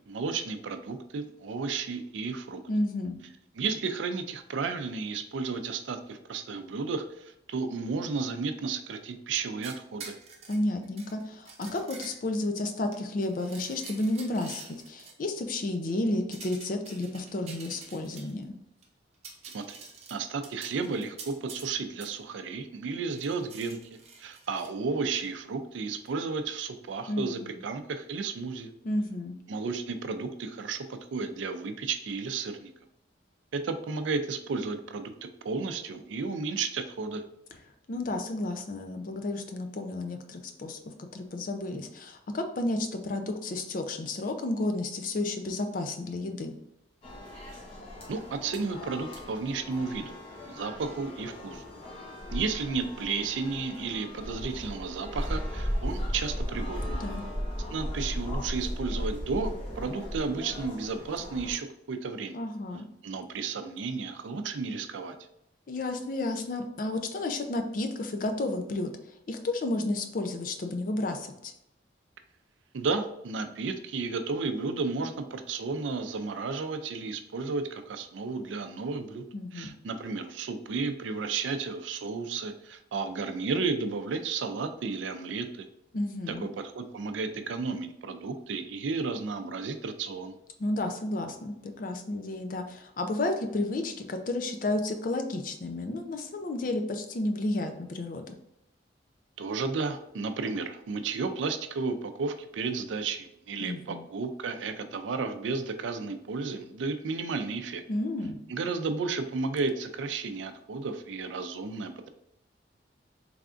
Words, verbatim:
молочные продукты, овощи и фрукты. Мгм. Если хранить их правильно и использовать остатки в простых блюдах, то можно заметно сократить пищевые отходы. Понятненько. А как вот использовать остатки хлеба и овощей, чтобы не выбрасывать? Есть вообще идеи или какие-то рецепты для повторного использования? Смотри, остатки хлеба легко подсушить для сухарей или сделать гренки, а овощи и фрукты использовать в супах, М, запеканках или смузи. мгм. Молочные продукты хорошо подходят для выпечки или сырников. Это помогает использовать продукты полностью и уменьшить отходы. Ну да, согласна, наверное. Благодарю, что напомнила о некоторых способах, которые подзабылись. А как понять, что продукт с истекшим сроком годности все еще безопасен для еды? Ну, оценивай продукт по внешнему виду, запаху и вкусу. Если нет плесени или подозрительного запаха, он часто пригоден. Так. С надписью «Лучше использовать до» продукты обычно безопасны еще какое-то время. Ага. Но при сомнениях лучше не рисковать. Ясно, ясно. А вот что насчет напитков и готовых блюд? Их тоже можно использовать, чтобы не выбрасывать? Да, напитки и готовые блюда можно порционно замораживать или использовать как основу для новых блюд. Мгм. Например, супы превращать в соусы, а в гарниры добавлять в салаты или омлеты. Такой Мгм. подход помогает экономить продукты и разнообразить рацион. Ну да, согласна. Прекрасная идея, да. А бывают ли привычки, которые считаются экологичными, но на самом деле почти не влияют на природу? Тоже да. Например, мытье пластиковой упаковки перед сдачей или Мгм. покупка экотоваров без доказанной пользы дают минимальный эффект. М. Гораздо больше помогает сокращение отходов и разумное потребление.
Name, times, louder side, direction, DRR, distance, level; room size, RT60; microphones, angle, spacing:
voice 1, 0.1-2.6 3.6-10.1 19.5-19.8 20.1-23.8 24.2-28.7 29.5-32.7 33.5-37.2 48.1-50.2 50.5-51.6 52.3-56.9 57.7-62.4 63.0-65.1 72.7-79.2 79.5-85.7 86.3-90.4 99.4-107.8 108.5-112.1, right 4 dB, 85° right, 8 dB, 0.4 m, -33 dB
voice 2, 2.7-3.2 10.5-18.6 27.1-27.6 28.8-29.4 37.9-40.8 41.1-46.5 56.9-57.2 62.3-62.9 65.7-68.9 69.3-71.5 79.3-79.7 85.9-86.5 90.6-98.4 103.6-104.0 107.9-108.4, left 2 dB, 45° left, 5 dB, 0.4 m, -32 dB
sound 1, 9.6-12.5 12.9-15.1 16.3-18.4 18.8-18.9 19.1-21.7 22.0-22.1 23.1-24.7 25.9-26.1, right 4 dB, 35° right, 0.6 m, -47 dB
sound 2, 47.0-61.5, equal, 30° left, 0.9 m, -36 dB
3.6 x 3.3 x 2.4 m, 0.80 s
head